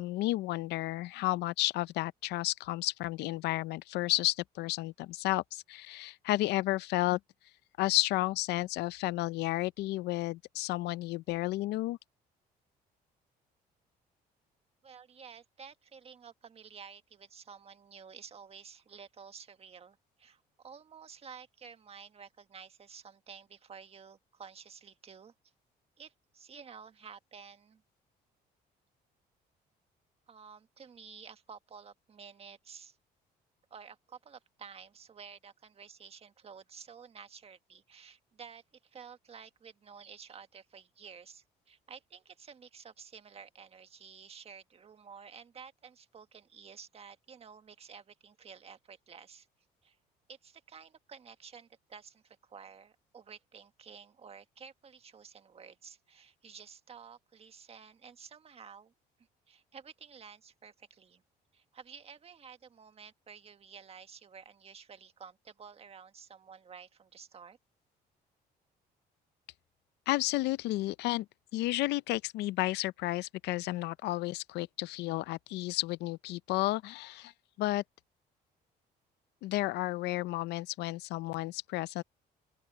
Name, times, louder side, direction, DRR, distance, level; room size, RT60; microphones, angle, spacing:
voice 1, 0.0-7.2 7.8-12.0 70.1-71.3 71.5-77.3 77.6-77.8 79.4-82.0, left 18 dB, 80° left, 0.6 m, -32 dB
voice 2, 14.8-25.3 26.0-27.8 30.3-33.0 33.7-49.5 49.8-50.0 50.3-58.9 59.5-61.2 61.5-67.6, right 6 dB, 35° right, 1.7 m, -52 dB
open air
cardioid pair, 110°, 17 cm